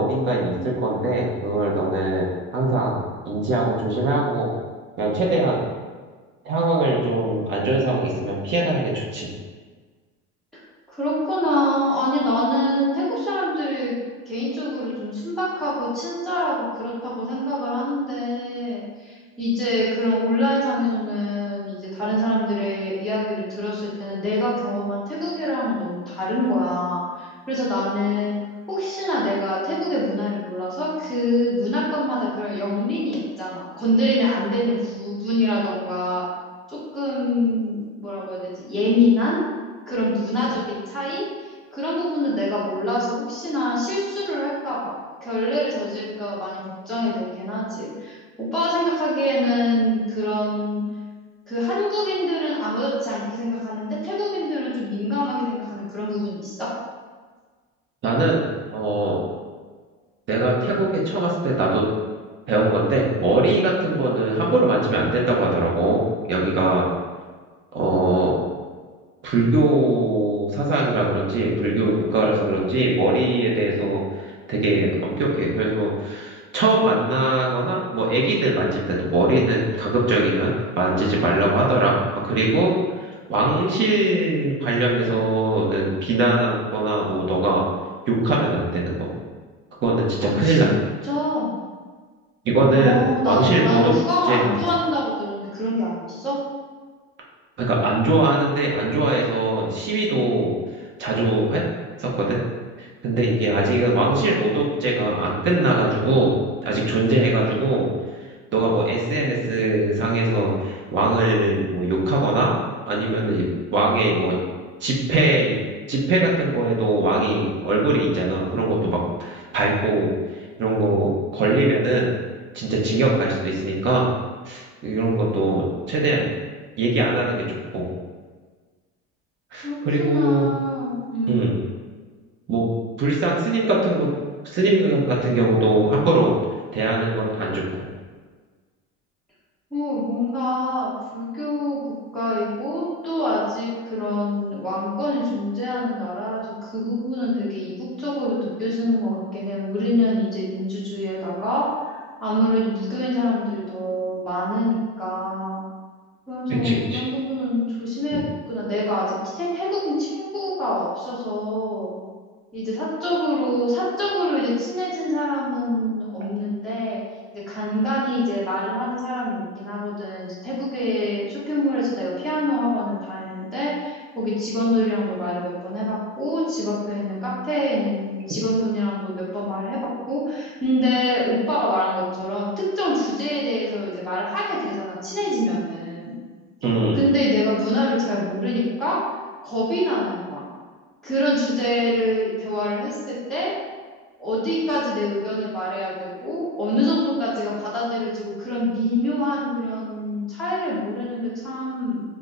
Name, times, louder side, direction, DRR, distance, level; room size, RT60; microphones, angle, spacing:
voice 1, 0.0-3.0 3.3-4.5 5.0-5.6 6.4-9.3 58.0-58.4 58.7-59.2 60.3-61.8 62.5-66.0 66.3-66.9 67.7-68.4 69.2-87.6 88.1-89.1 89.8-90.7 92.4-93.9 94.3-94.6 97.6-100.5 101.0-101.6 102.0-102.4 102.8-107.9 108.5-112.5 112.9-114.4 114.8-115.6 115.9-120.1 120.6-122.1 122.5-124.1 124.5-126.3 126.8-127.9 129.5-130.5 131.3-131.6 132.5-132.7 133.0-134.1 134.4-136.3 136.7-137.9 156.5-157.0 158.1-158.2 186.6-187.0, right 2 dB, 35° right, -3 dB, 0.6 m, -21 dB
voice 2, 10.9-13.9 14.3-28.4 28.7-36.2 36.7-39.4 39.9-50.8 51.5-56.7 90.2-90.7 91.0-91.5 92.7-96.4 129.6-131.5 139.7-141.8 142.1-155.6 156.3-158.2 158.5-161.9 162.5-167.0 167.3-179.8 180.1-186.1 186.9-189.0 189.4-190.5 191.0-193.5 194.2-202.0, left 1 dB, ahead, -10 dB, 1.0 m, -25 dB
4.0 x 2.1 x 2.4 m, 1.4 s
cardioid pair, 140°, 31 cm